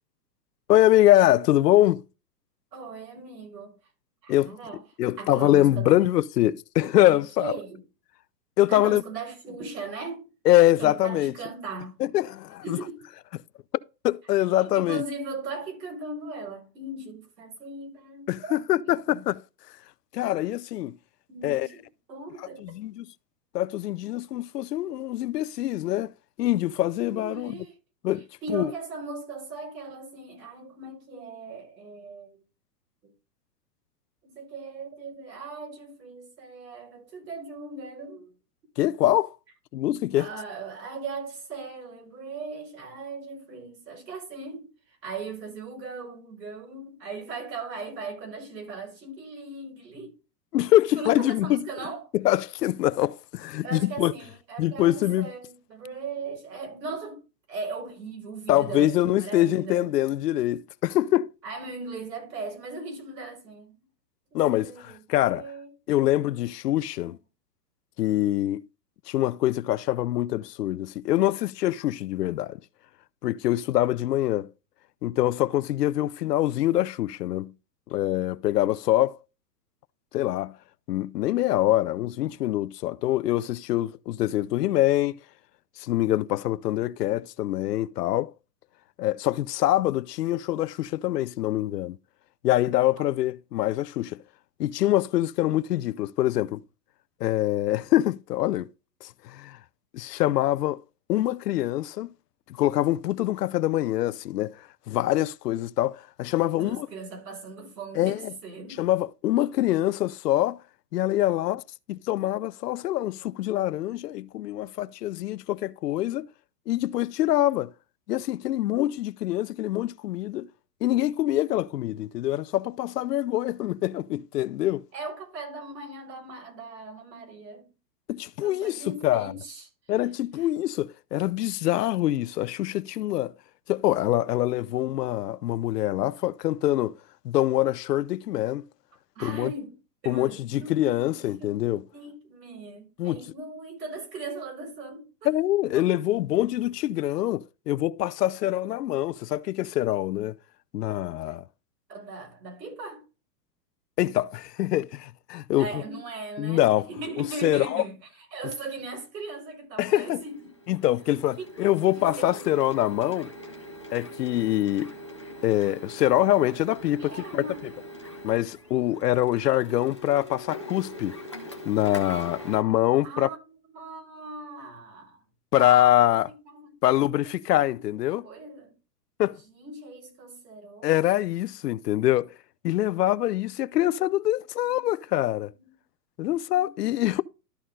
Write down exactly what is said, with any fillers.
Oi, amiga, tudo bom? Oi, amigo. Eu, Amor, eu tava aquela música lembrando de do. você. Fala. Ixi, Eu tava aquela música lembrando. da Xuxa, né? É, Quem tá de exatamente. cantar. Exatamente. Inclusive, eu tô aqui cantando ela. Índio Fazenda. Cara, e assim, Não é, te conta. trata os índios, trata os indígenas como se fossem uns imbecis, né? Índio fazer barulho. É. Pior que Tipo, essa música só é aquela assim. Ai, como é que é? É, Você quer ter. Ai, de freestyle. Tudo é jungle. que? Qual? Que música que é? Ah, I got to celebrate, I de freestyle. Acho que é assim. Aí eu fazia uga, uga, uga. Aí vai, aí vai quando a Chile fala xing-ling-ling. Que Tu não raio de conhece essa música, música? não? Acho que não. Eu acho que é Depois, assim. I got depois to você me. celebrate. É, nossa, é horrível o vídeo da Talvez eu música, não mulher esteja doida. entendendo direito. Ai, meu inglês é péssimo, mas o ritmo dela é assim. Não, mas, cara, eu lembro de Xuxa que tinha uma coisa que eu achava muito absurda, assim. Eu não assistia Xuxa de verdade, porque eu estudava de manhã. Então eu só conseguia ver o finalzinho da Xuxa, né? É, eu pegava só, sei lá, m- nem meia hora, uns vinte minutos só. Então eu assistia os, os desenhos do He-Man, se não me engano passava Thundercats também e tal. É, só que de sábado tinha o show da Xuxa também, se não me engano. E aí dava pra ver mais a Xuxa. E tinha umas coisas que eram muito ridículas. Por exemplo, é, então, olha, chamava uma criança, colocava um puta de um café da manhã, assim, né? Várias coisas e tal. Aí chamava As uma, crianças passando fome desde é, cedo. chamava uma criança só, e ela ia lá e tomava só, sei lá, um suco de laranja e comia uma fatiazinha de qualquer coisa e depois tirava. E assim, aquele monte de criança, aquele monte de comida, e ninguém comia aquela comida, entendeu? Era só pra passar vergonha mesmo, entendeu? É o café da manhã da, Ma- da Ana Maria. É tipo Nossa, que isso, cara. enfeite. Era tipo isso. Era bizarro isso. A Xuxa tinha uma. Oh, ela, ela levou uma, uma mulher lá fa- cantando Don't Want a Short Dick Man pra um monte, Ai, pra um monte de criança, entendeu? Dick Man. Aí, Putz, e todas as crianças lá dançando. ele levou o bonde do Tigrão. Eu vou passar cerol na mão. Você sabe o que que é cerol, né? Na. É o Da, da pipa? Então. eu- É, não é, né? Não. O cerol. Eu sou que nem as crianças que estavam lá assim. Então, porque ele fala, eu vou passar cerol na mão. É que é, o cerol realmente é da pipa, que corta a pipa. Mas o, era o jargão para passar cuspe na, na mão para Ah! para Pensei que tava para lubrificar, outra entendeu? coisa. Gente, é isso que é o cerol? Era isso, entendeu? E levava isso e a criançada dançava, cara. Dançava. E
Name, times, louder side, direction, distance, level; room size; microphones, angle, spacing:
voice 1, 0.7-2.0 4.3-4.5 5.0-7.5 8.6-9.0 10.5-11.3 12.0-12.8 14.0-15.0 18.3-19.4 20.1-21.0 21.4-21.7 22.6-23.1 23.5-26.1 26.4-27.6 28.0-28.2 28.5-28.7 38.8-39.4 39.7-40.3 50.5-51.6 52.1-54.1 54.6-55.3 58.5-61.3 64.3-65.5 65.9-67.2 68.0-68.6 69.1-72.6 73.2-74.5 75.0-77.5 77.9-79.2 80.1-80.5 80.9-85.2 85.8-88.3 89.0-92.0 92.4-94.2 94.6-96.6 97.2-98.7 99.0-99.6 99.9-100.8 101.1-102.1 102.6-104.6 104.9-106.9 107.9-108.3 108.8-110.6 110.9-111.6 111.9-116.3 116.7-117.7 118.1-120.5 120.8-124.8 128.1-129.3 129.9-133.3 133.7-136.9 137.2-138.6 139.2-139.5 140.1-141.8 143.0-143.2 145.3-150.3 150.7-151.4 154.0-155.8 156.4-156.9 157.4-157.8 159.8-160.2 160.7-163.3 163.9-164.9 165.4-167.4 168.2-171.2 171.6-173.3 175.5-176.3 176.8-178.3 179.2-179.4 180.8-182.3 182.6-185.5 186.2-187.2, left 14 dB, 70° left, 0.6 m, -24 dB
voice 2, 2.7-3.8 4.2-4.8 5.2-6.0 7.1-7.8 8.7-10.3 10.8-12.0 12.6-13.1 14.6-18.6 18.8-19.2 20.3-20.4 21.3-21.8 22.1-22.7 27.1-27.8 28.4-32.4 33.0-33.1 34.2-38.3 40.2-44.7 45.0-50.2 50.9-52.1 53.6-59.9 61.4-63.8 64.3-65.7 66.4-66.5 67.0-67.1 106.6-108.8 124.9-127.7 128.4-129.7 130.4-130.5 139.2-139.8 140.0-141.6 141.9-145.3 145.7-145.9 151.3-151.4 151.9-153.0 155.6-158.0 158.3-160.6 161.2-161.5 161.8-162.7 167.0-167.6 173.0-173.4 173.7-175.2 175.6-176.7 177.2-177.3 177.7-177.9 178.2-178.8 179.4-181.2 184.6-185.3 185.6-185.7 186.5-186.8, right 3 dB, 85° right, 5.6 m, -38 dB
Printer, 160.2-172.6, left 1 dB, 20° left, 0.3 m, -42 dB
13.0 x 4.4 x 3.8 m
hypercardioid pair, 155°, 49 cm